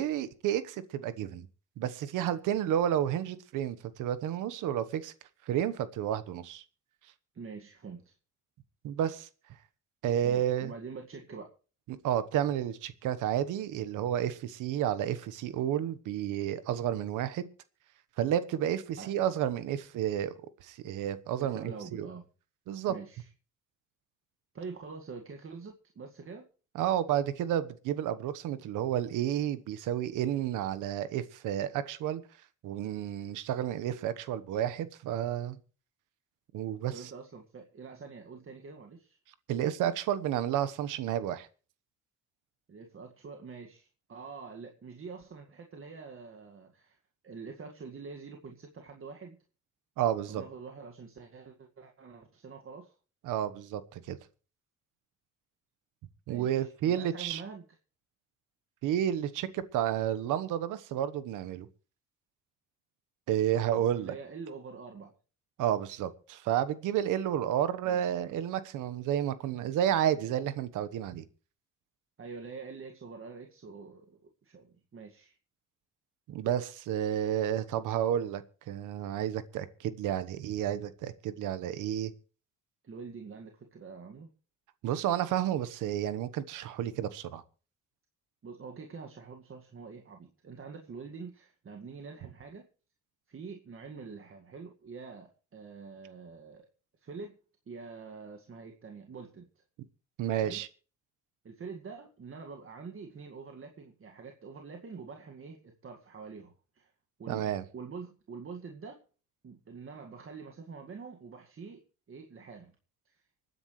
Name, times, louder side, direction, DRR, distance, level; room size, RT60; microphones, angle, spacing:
voice 1, 0.0-1.5 1.8-5.1 5.5-6.6 8.8-9.3 10.0-10.7 11.9-17.5 18.2-20.3 20.6-22.1 22.7-22.9 26.7-32.2 32.6-35.6 36.5-36.9 39.5-41.5 50.0-50.4 53.2-54.2 56.3-57.4 58.8-61.7 63.3-64.1 65.6-71.2 76.3-78.4 78.7-82.1 84.8-87.4 100.2-100.7 107.3-107.6, right 10 dB, 90° right, 14 dB, 1.3 m, -31 dB
voice 2, 7.3-8.2 10.2-11.5 19.0-19.1 21.4-22.3 22.9-23.3 24.5-26.5 36.9-39.2 42.7-47.0 47.2-49.4 50.3-53.0 56.3-57.6 63.5-65.1 67.8-68.2 72.2-75.3 82.8-84.3 88.4-92.7 93.3-96.7 97.0-97.4 97.7-99.6 100.4-100.6 101.4-106.9 107.2-109.0 109.4-111.8 112.1-112.7 113.1-113.2, right 5 dB, 45° right, 3 dB, 2.0 m, -46 dB
25.5 x 9.8 x 3.2 m, 0.38 s
cardioid pair, 90°, 30 cm